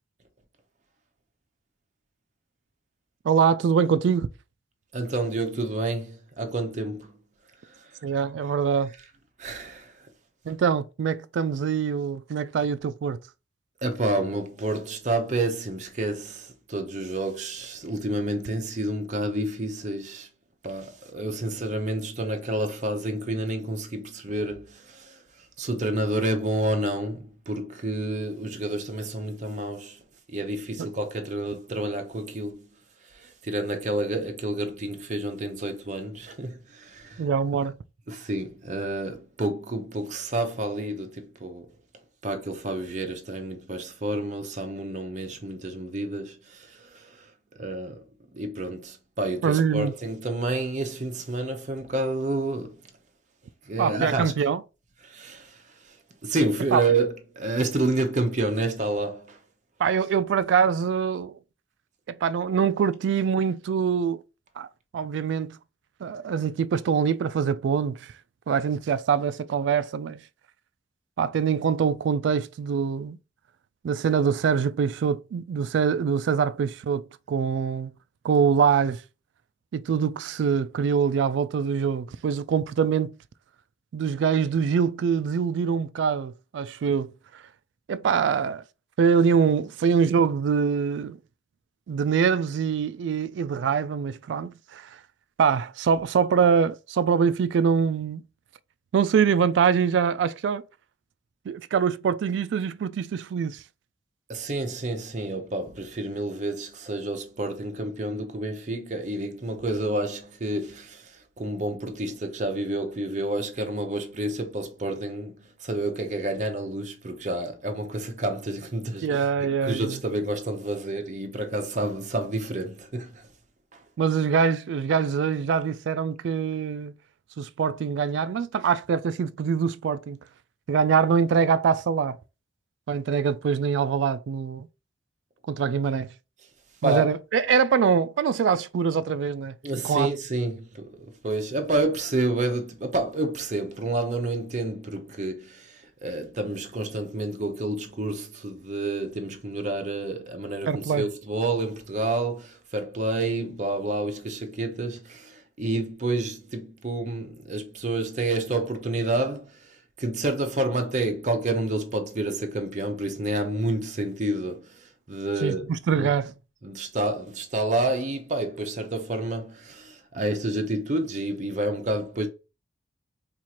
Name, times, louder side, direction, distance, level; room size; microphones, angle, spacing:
voice 1, 3.2-4.3 8.0-8.9 10.5-13.2 37.2-37.7 49.4-49.9 53.8-54.6 56.7-56.8 59.8-61.3 62.1-64.2 64.6-64.7 64.9-65.6 66.0-68.1 68.5-70.2 71.2-73.2 73.8-77.9 78.2-79.0 79.7-83.1 83.9-87.1 87.9-88.6 89.0-91.2 91.9-94.9 95.4-98.2 98.9-100.6 101.5-103.6 119.0-120.0 124.0-126.9 127.4-130.2 130.7-132.2 132.9-134.7 135.5-136.1 136.8-139.5 139.8-140.1 150.7-151.1 165.4-166.3, right 6 dB, 75° right, 0.3 m, -24 dB
voice 2, 4.9-7.2 7.6-7.9 9.4-10.0 13.8-20.3 20.6-25.2 25.6-32.7 33.1-37.3 38.1-41.7 42.2-47.3 47.6-48.0 48.3-52.8 53.7-54.3 55.0-56.0 56.2-59.4 104.3-123.3 123.7-123.8 136.8-137.1 139.6-166.1 166.6-172.3, right 2 dB, 40° right, 0.7 m, -29 dB
4.5 x 2.5 x 2.9 m
head